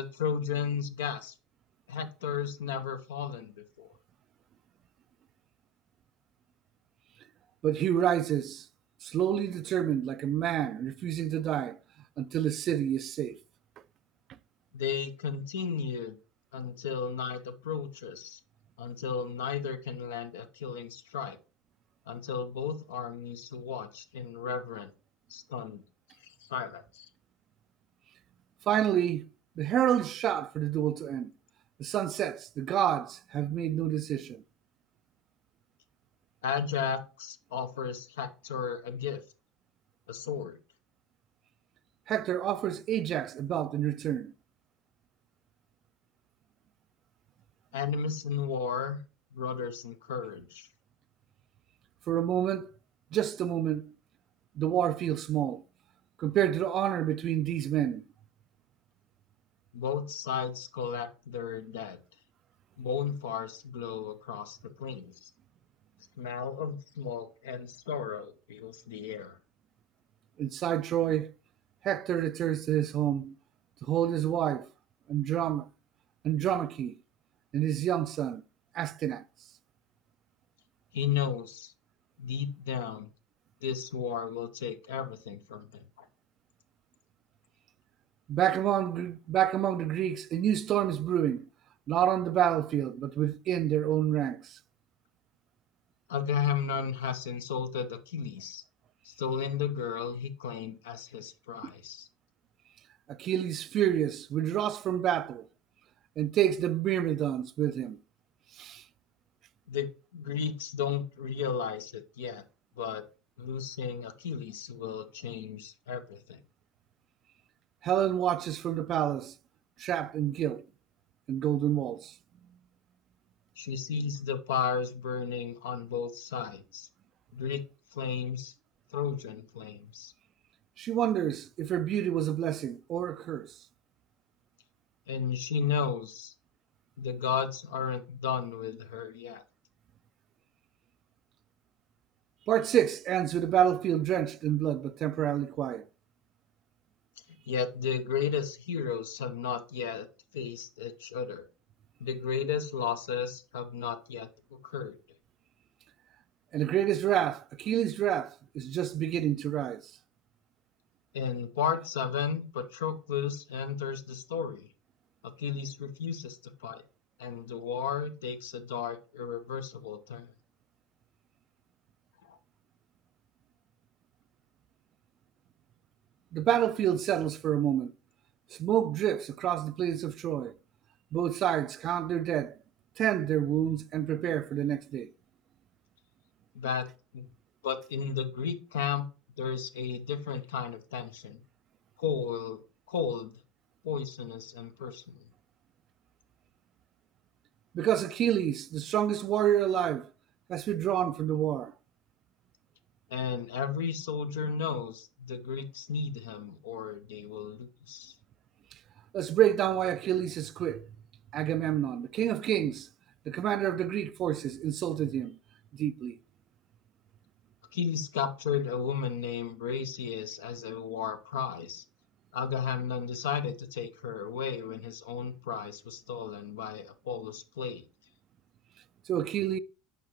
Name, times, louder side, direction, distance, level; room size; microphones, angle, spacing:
voice 1, 0.0-1.3 1.9-3.9 14.7-16.2 16.5-18.4 18.8-21.4 22.1-24.9 25.3-25.8 26.2-27.1 36.4-39.2 40.1-40.6 47.7-49.0 49.3-50.7 59.7-62.0 62.8-65.3 66.2-69.4 80.9-81.7 82.2-83.1 83.6-86.1 96.1-98.6 99.0-102.1 109.7-112.4 112.8-113.1 113.4-116.4 123.6-126.9 127.3-127.6 127.9-128.5 128.9-130.1 135.1-136.3 137.0-139.4 147.5-150.1 150.3-151.4 152.0-155.0 161.1-164.7 165.2-166.8 167.2-170.3 172.2-172.4 186.5-186.9 187.1-187.3 187.6-189.1 189.4-191.4 192.0-192.6 192.9-193.3 193.8-195.2 203.1-208.1 217.7-221.8 222.3-227.8, left 7 dB, 75° left, 0.6 m, -34 dB
voice 2, 7.6-8.7 9.0-11.8 12.2-13.4 28.7-29.2 29.6-31.3 31.8-34.4 42.1-44.3 52.1-52.7 53.1-53.9 54.6-55.6 56.2-58.0 70.4-71.3 71.8-73.3 73.8-74.7 75.1-75.7 76.2-77.0 77.5-78.4 78.7-79.2 88.3-91.5 91.9-94.6 103.1-105.5 106.2-108.0 108.6-108.8 117.8-119.3 119.8-120.6 121.3-122.1 130.8-133.5 142.5-145.9 156.5-159.8 176.3-177.9 178.5-180.5 181.1-182.6 183.0-185.1 197.7-200.1 200.5-201.7 209.1-210.9 211.3-212.9 213.3-215.4 215.7-216.2 229.1-229.6, right 11 dB, 45° right, 0.3 m, -28 dB
6.7 x 5.0 x 3.0 m
hypercardioid pair, 70°, 0 cm